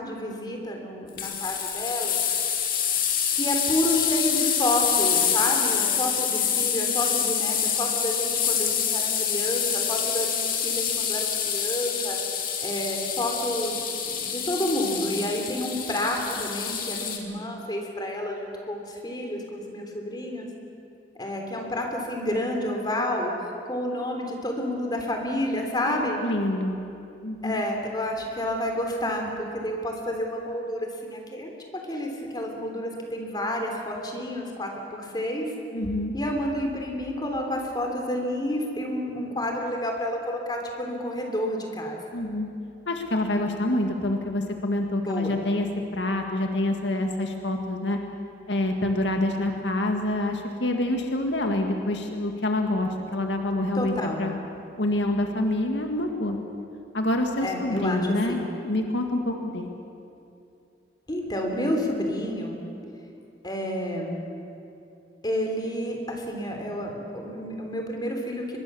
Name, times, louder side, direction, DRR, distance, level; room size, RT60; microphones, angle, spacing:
voice 1, 0.0-2.2 3.3-12.2 12.6-13.8 14.0-20.5 21.1-23.3 23.6-26.2 27.4-35.5 36.1-42.2 44.9-45.4 53.7-54.2 57.4-58.4 61.1-62.6 63.4-64.2 65.2-68.6, left 1 dB, 25° left, 2 dB, 3.3 m, -30 dB
sound 1, 1.2-17.2, left 8 dB, 55° left, 2.5 m, -26 dB
voice 2, 25.8-26.8 27.2-27.6 35.7-36.2 42.1-42.5 42.9-45.7 45.9-48.0 48.5-54.3 54.8-56.4 56.9-59.8, left 1 dB, 85° left, 3 dB, 1.8 m, -27 dB
23.5 x 21.5 x 6.9 m, 2.7 s
head